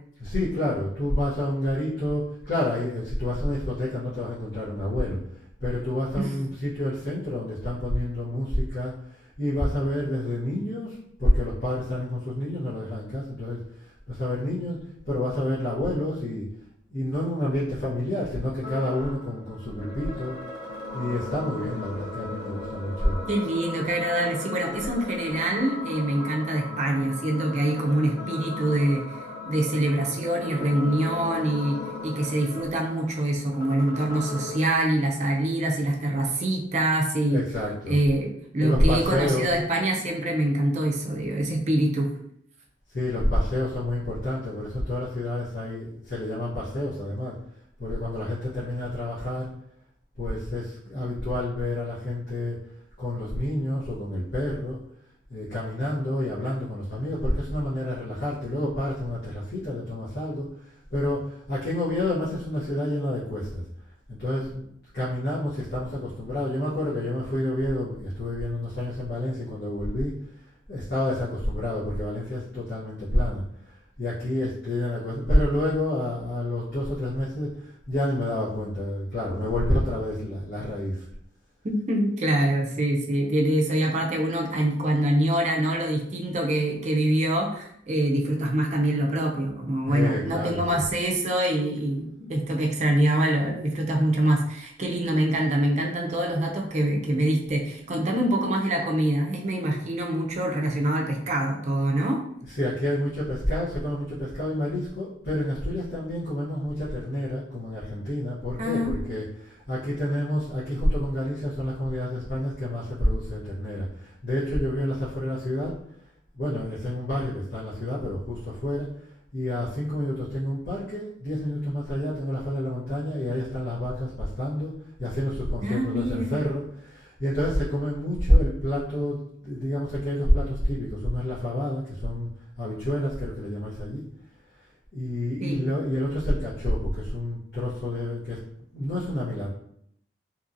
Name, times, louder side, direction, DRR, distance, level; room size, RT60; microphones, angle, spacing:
voice 1, 0.2-5.2 5.6-14.8 15.0-16.4 16.9-20.4 20.9-23.2 37.3-38.0 38.6-39.5 42.9-47.4 47.8-49.5 50.2-52.6 53.0-54.8 55.3-63.6 64.1-70.1 70.7-81.0 89.9-90.8 102.5-115.8 116.3-118.9 119.3-124.7 125.0-132.3 132.6-134.0 134.9-138.4 138.7-139.5, left 1 dB, 55° left, -10 dB, 0.9 m, -28 dB
sound 1, 18.6-34.6, left 2 dB, 25° left, 0.5 m, -37 dB
voice 2, 23.3-31.8 32.0-37.4 37.9-42.1 81.6-102.2 108.6-108.9 125.6-126.3 135.4-135.6, right 1 dB, 40° right, 1 dB, 0.4 m, -25 dB
2.9 x 2.6 x 2.5 m, 0.70 s
head